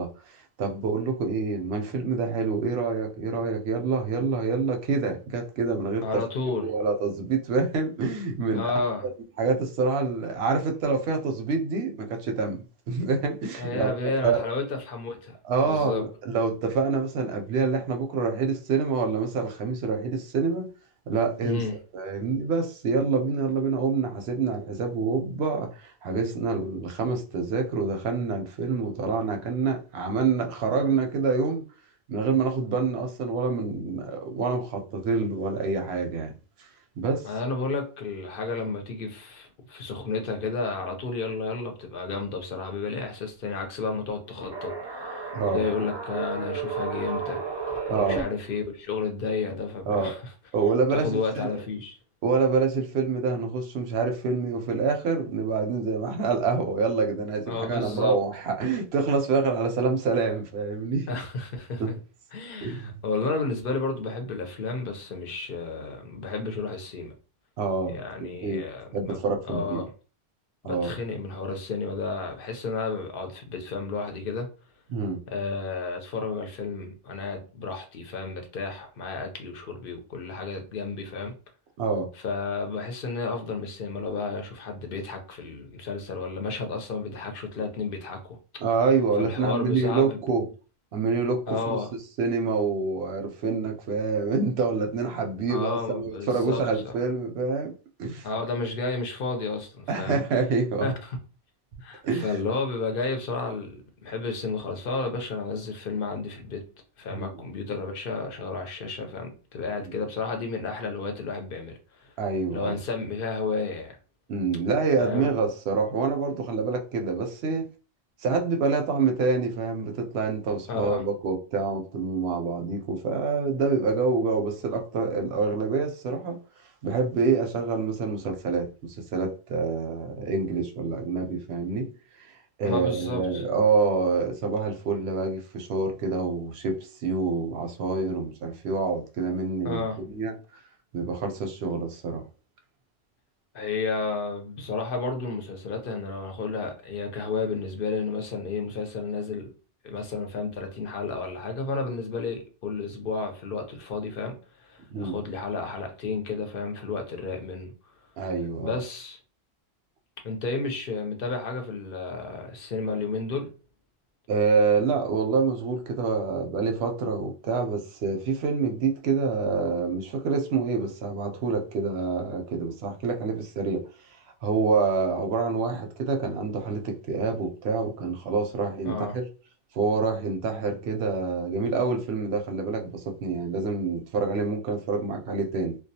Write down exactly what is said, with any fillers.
طب باقول لكم إيه، ما الفيلم ده حلو، إيه رأيك، إيه رأيك، يالّا، يالّا، يالّا كده، جات كده من غير على تفكير طول. ولا تضبيط فاهم، من أحسن آه. الحاجات الصراحة ال عارف أنت لو فيها تضبيط دي ما كانتش تمِّت فاهم، هي لو هي من اتفق حلاوتها في حموتها، آه، بالضبط. لو اتفقنا مثلًا قبليها اللي إحنا بكرة رايحين السينما والّا مثلًا الخميس رايحين السينما، لأ انسى إمم. فاهمني، بس يالّا بينا، يالّا بينا، قُمنا حاسبنا على الحساب وهوبا حجزنا الخَمَس تذاكر ودخلنا الفيلم وطلعنا أكلنا عملنا خرجنا كده يوم من غير ما ناخد بالنا أصلًا ولا من ولا مخططين له ولا أي حاجة يعني، بس. أنا باقول لك الحاجة لمّا تيجي في في سخنتها كده على طول يالّا، يالّا بتبقى جامدة بصراحة، بيبقى ليها إحساس تاني عكس بقى أمّا تقعد تخطط، وده آه. يقول لك أنا هاشوف هاجي إمتى ومش آه. عارف إيه والشغل الضيّق ده، فب آه، ولا بلاش بتاخد وقت على ما الفيلم فيش. ولا بلاش الفيلم ده هنخشه مش عارف فيلم إيه، وفي الآخر نبقى قاعدين زي ما إحنا على القهوة، يالّا يا جدعان عايزين آه حاجة أنا بالضبط. مروّح تخلص في الآخر على سلام سلام فاهمني؟ والله أنا بالنسبة لي برضه باحب الأفلام بس مش ما باحبش أروح السينما، آه، في يعني البيت، تحب م تتفرج في البيت، آه، آه. باتخنق من حوار السينما ده، باحس إن أنا بابقى قاعد في البيت فاهم لوحدي كده، إمم. آآ، أتفرج على الفيلم أنا قاعد براحتي فاهم، مرتاح معايا أكلي وشربي وكل حاجة جنبي فاهم، آه. فباحس إن هي أفضل من السينما، اللي هو بقى أشوف حد بيضحك في المسلسل والّا مشهد أصلًا ما بيضحكش وتلاقي اتنين بيضحكوا، آه أيوه، والّا اتنين فالحوار عمّالين بصراحة بيبقى يلُكّوا، عمّالين يلُكّوا في نُص آه. السينما وقارفينّك فاهم أنت، والّا اتنين حابين أصلًا آه، ما بيتفرجوش على بالضبط آه. الفيلم فاهم؟ آه، ده مش جاي مش فاضي أصلًا فاهم؟ أيوه. فاللي هو بيبقى جاي بصراحة ال ما باحبش السينما خالص، فآه يا باشا أنزّل فيلم عندي في البيت فاهم، على إمم. الكمبيوتر يا باشا أشغّله على الشاشة فاهم، تبقى قاعد إمم. كده بصراحة دي من أحلى الهوايات اللي الواحد بيعملها، لو أيوه. هنسميها هواية يعني، إمم، لأ هي فاهم؟ أدمغة الصراحة، وأنا برضه خلّي بالك كده، بس ساعات بيبقى ليها طعم تاني فاهم، بتطلع أنت آه، وأصحابك وبتاع وبتبقوا مع بعضيكم، فده بيبقى جو وجو، بس الأكتر الأغلبية الصراحة باحب إيه، أشغّل مثلًا مسلسلات، مسلسلات English والّا أجنبي فاهمني، ما آآ بالضبط. آه، صباح الفل بقى أجيب فشار كده وشيبسي وعصاير ومش عارف إيه، وأقعد كده مني آه. للدنيا، بيبقى خالصة الشغل الصراحة. هي بصراحة برضه المسلسلات يعني لو هاخدها هي كهواية بالنسبة لي، إن مثلًا إيه مسلسل نازل مثلًا فاهم تلاتين حلقة والّا حاجة، فأنا بالنسبة لي كل أسبوع في الوقت الفاضي فاهم، إمم. آخد لي حلقة حلقتين كده فاهم، في الوقت الرايق منه، أيوه آه. بس. أنت إيه مش متابع حاجة في ال السينما اليومين دول؟ آه لا والله مشغول كده بقالي فترة وبتاع، بس في فيلم جديد كده مش فاكر اسمه ايه، بس هبعتهولك كده كده، بس هحكي لك عليه في السريع. هو عبارة عن واحد كده كان عنده حالة اكتئاب وبتاع، وكان خلاص رايح آه. ينتحر، فهو رايح ينتحر كده. جميل أوي الفيلم ده، خلي بالك بسطني يعني، لازم تتفرج عليه، ممكن اتفرج معاك عليه تاني.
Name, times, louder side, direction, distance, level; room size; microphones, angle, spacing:
voice 1, 0.0-8.7 9.4-13.9 14.2-14.4 15.4-20.7 21.1-31.6 32.1-36.3 36.6-36.7 37.0-37.3 45.3-45.7 47.9-48.2 49.9-50.1 50.5-51.6 52.2-61.1 61.8-61.9 62.6-62.9 67.6-68.7 68.9-69.8 70.6-70.9 74.9-75.2 81.8-82.1 88.6-90.5 90.9-91.8 92.2-97.7 98.0-98.3 99.9-100.9 102.0-102.3 107.1-107.3 109.8-110.0 112.2-112.8 114.3-117.6 118.2-126.4 126.8-132.3 132.6-140.4 140.9-142.3 154.9-155.2 158.2-158.8 164.3-173.9 174.4-179.3 179.7-185.8, right 4 dB, 85° right, 0.8 m, -27 dB
voice 2, 6.0-6.7 8.5-9.0 13.6-15.4 15.7-16.0 21.4-21.8 37.2-50.2 50.9-52.0 57.5-58.2 61.1-61.8 62.3-67.2 67.9-69.2 69.5-69.9 70.6-74.5 75.3-81.3 82.2-88.4 89.2-90.2 91.5-91.9 95.5-96.9 98.2-100.2 100.8-100.9 101.8-106.7 107.0-112.1 112.5-114.0 115.0-115.3 120.7-121.0 132.6-133.4 139.6-140.0 143.5-149.5 149.8-157.7 158.6-159.2 160.2-163.5 178.9-179.2, left 4 dB, 65° left, 0.8 m, -32 dB
sound 1, 44.4-48.2, right 5 dB, 35° right, 0.4 m, -32 dB
2.3 x 2.2 x 2.7 m
omnidirectional pair, 1.0 m